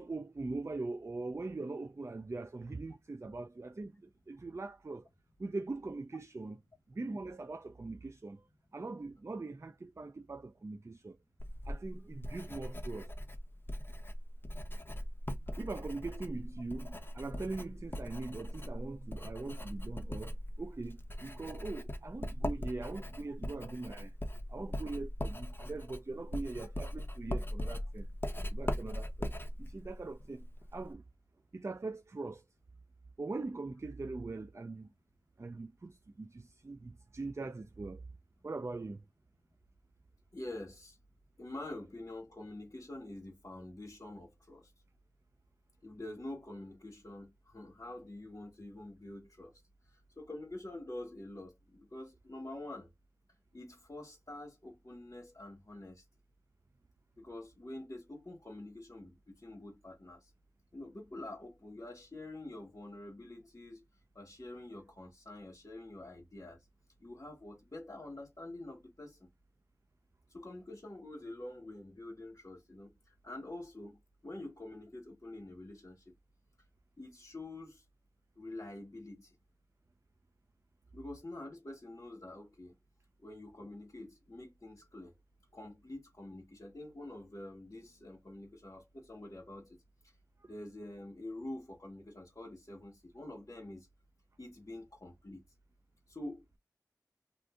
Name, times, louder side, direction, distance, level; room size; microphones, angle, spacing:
voice 1, 0.0-5.1 5.4-6.6 6.9-8.5 8.7-11.2 11.6-13.1 15.6-24.1 24.5-28.1 28.5-30.5 30.7-31.0 31.5-32.4 33.2-34.9 35.4-38.0 38.4-39.0 90.4-90.5, right 3 dB, 45° right, 0.3 m, -42 dB
Writing, 11.4-30.9, left 1 dB, 35° left, 0.8 m, -40 dB
voice 2, 40.3-41.0 41.4-44.7 45.8-49.5 50.2-52.9 53.5-56.0 57.2-60.3 60.7-63.8 64.1-66.6 67.0-69.3 70.3-74.0 74.2-76.0 77.0-77.8 78.4-79.3 80.9-82.7 83.2-85.1 85.5-89.8 90.5-93.9 94.4-95.4 96.1-96.6, left 1 dB, 55° left, 1.2 m, -47 dB
2.6 x 2.4 x 3.5 m
wide cardioid pair, 50°, 7 cm